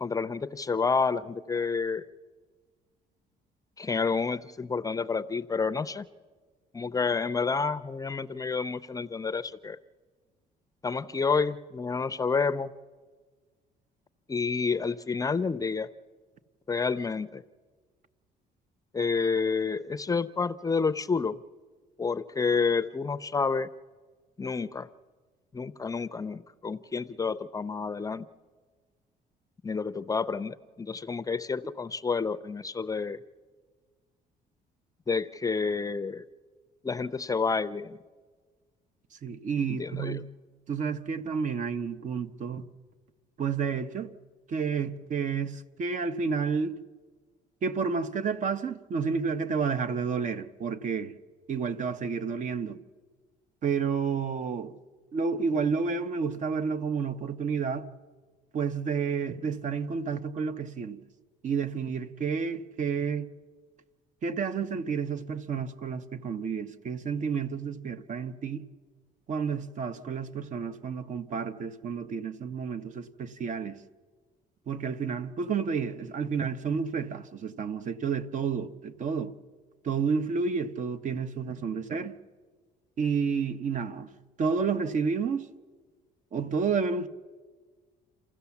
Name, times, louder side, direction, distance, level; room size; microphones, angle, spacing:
voice 1, 0.0-2.0 3.8-6.1 6.7-9.8 10.8-12.7 14.3-15.9 16.7-17.4 18.9-21.4 22.0-23.7 24.4-24.9 25.5-28.3 29.6-33.2 35.1-36.2 36.8-38.0 39.8-40.2, left 5 dB, 20° left, 0.6 m, -29 dB
voice 2, 39.2-40.3 40.7-42.7 43.4-44.1 44.5-46.8 47.6-51.1 51.5-52.8 53.6-54.7 55.1-57.9 58.5-61.0 61.4-63.3 64.2-68.6 69.3-73.8 74.7-79.3 79.8-82.1 83.0-84.1 84.4-85.5 86.3-87.1, right 5 dB, 50° right, 1.0 m, -30 dB
28.5 x 15.0 x 7.1 m
cardioid pair, 110°, 17 cm